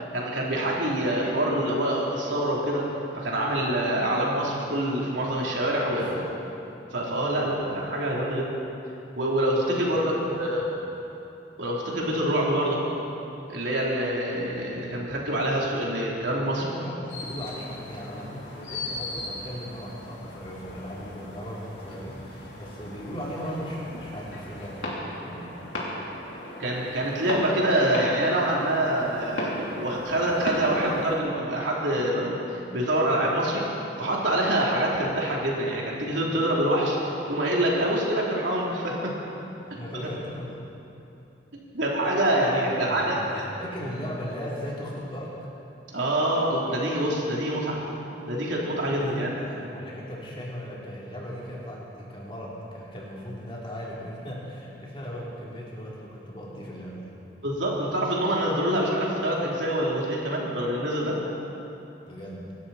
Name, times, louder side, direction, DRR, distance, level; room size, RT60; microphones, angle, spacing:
voice 1, 0.1-2.8 3.1-6.2 6.9-8.5 9.2-10.7 11.6-12.8 13.5-16.6 26.6-33.6 34.0-37.0 37.3-39.1 41.7-43.2 45.9-47.8 48.3-49.3 57.4-61.2, right 1 dB, 80° right, -4 dB, 3.3 m, -26 dB
voice 2, 9.9-10.2 16.4-25.7 39.7-40.6 42.7-43.3 43.6-45.3 48.9-57.1 62.1-62.4, equal, 30° left, -6 dB, 3.4 m, -37 dB
sound 1, 17.1-31.2, left 1 dB, 85° left, 3.5 m, -37 dB
25.0 x 12.5 x 4.3 m, 2.8 s
head